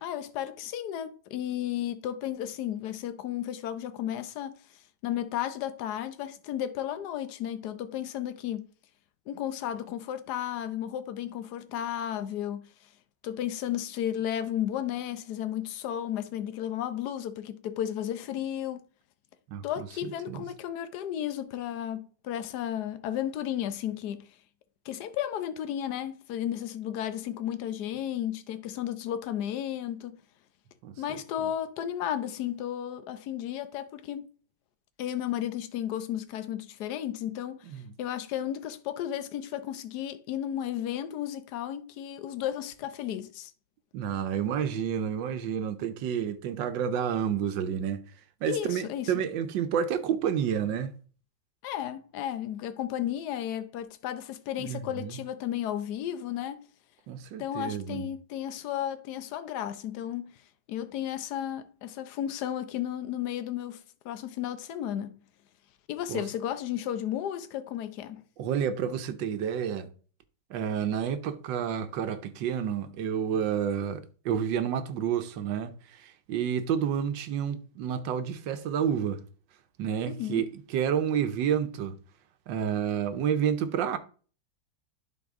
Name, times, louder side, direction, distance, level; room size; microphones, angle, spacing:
voice 1, 0.0-4.6 5.0-8.7 9.3-12.6 13.2-18.8 19.6-24.3 24.8-30.2 31.0-34.3 35.0-43.5 48.5-49.2 51.6-56.7 57.4-60.4 60.7-65.2 65.9-68.2 80.1-80.5, left 11 dB, 70° left, 1.3 m, -33 dB
voice 2, 19.5-20.5 30.8-30.9 31.4-31.5 37.7-37.9 43.9-48.0 48.4-51.0 54.6-55.2 57.1-58.0 66.1-66.2 68.4-69.9 70.5-79.2 79.8-82.0 82.5-84.0, right 8 dB, 85° right, 1.5 m, -30 dB
11.0 x 4.4 x 3.6 m
omnidirectional pair, 1.9 m